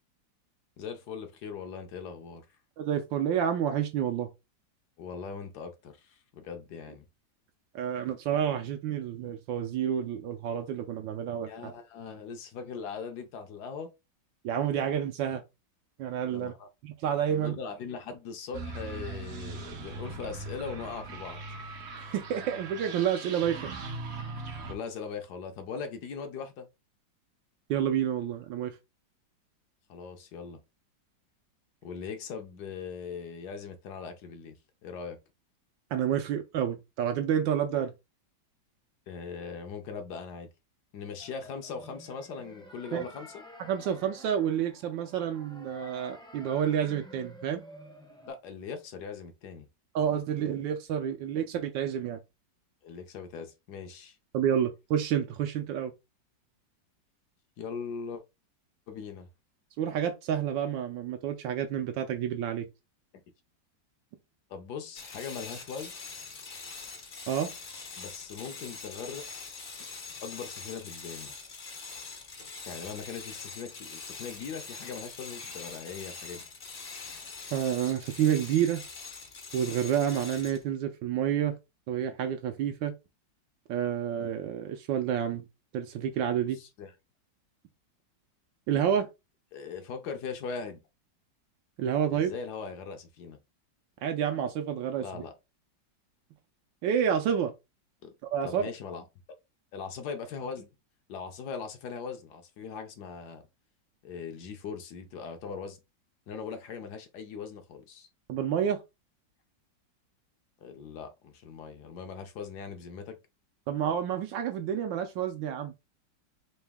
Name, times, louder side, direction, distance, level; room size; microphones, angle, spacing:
voice 1, 0.8-2.5 5.0-7.1 11.5-13.9 16.3-16.7 17.3-21.4 24.7-26.7 29.9-30.6 31.8-34.6 34.8-35.2 39.1-40.5 40.9-43.4 48.3-49.7 52.8-54.2 57.6-58.2 58.9-59.3 64.5-65.9 68.0-69.2 70.2-71.3 72.7-76.4 86.5-86.9 89.5-90.8 92.1-93.4 95.0-95.4 98.0-98.1 98.4-99.0 99.7-100.7 101.1-103.4 104.0-105.8 106.3-108.1 110.6-113.2, left 6 dB, 70° left, 1.2 m, -40 dB
voice 2, 2.8-4.3 7.7-11.7 14.4-15.4 16.0-16.5 16.8-17.5 22.1-23.6 27.7-28.7 35.9-37.9 42.9-43.0 43.7-47.6 49.9-52.2 54.3-55.9 59.8-62.7 67.3-67.5 77.5-78.8 79.5-81.5 81.9-82.9 83.7-85.4 85.7-86.6 88.7-89.1 91.8-92.3 94.0-95.2 96.8-97.5 98.2-98.7 108.3-108.8 113.7-115.7, right 9 dB, 80° right, 1.3 m, -29 dB
sound 1, 18.5-24.7, right 3 dB, 65° right, 0.6 m, -40 dB
sound 2, 41.2-48.3, equal, 5° left, 0.5 m, -50 dB
sound 3, 64.9-80.7, left 4 dB, 50° left, 0.6 m, -43 dB
3.9 x 2.7 x 3.4 m
omnidirectional pair, 2.0 m